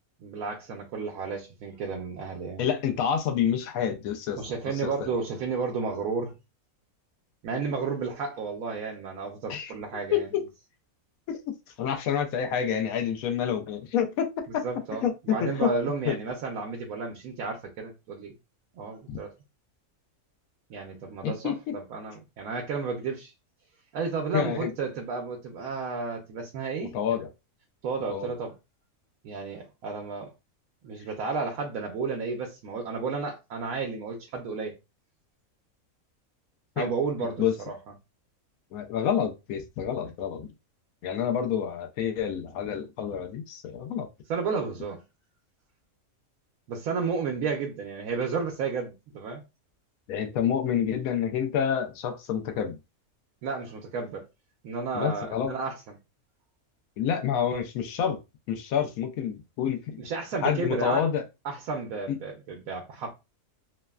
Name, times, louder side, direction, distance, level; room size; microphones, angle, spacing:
voice 1, 0.2-2.7 4.4-6.3 7.4-10.3 14.6-18.3 18.7-19.3 20.7-23.3 23.9-27.2 27.8-28.5 29.2-30.3 30.8-34.8 36.8-37.7 44.3-45.0 46.7-49.4 53.4-54.3 54.6-56.0 60.0-61.1 61.4-63.1, right 4 dB, 80° right, 1.0 m, -32 dB
voice 2, 2.6-4.4 4.7-5.1 9.5-9.7 10.1-10.4 11.3-14.7 15.0-15.7 16.1-16.2 19.1-19.2 21.2-21.8 24.3-24.7 26.9-27.3 28.1-28.3 36.8-36.9 37.4-37.6 38.7-40.5 41.0-44.1 50.1-52.8 54.9-55.5 57.0-58.2 58.5-60.0 60.4-61.2 62.1-62.2, left 8 dB, 80° left, 1.0 m, -28 dB
3.2 x 2.0 x 2.3 m
omnidirectional pair, 1.5 m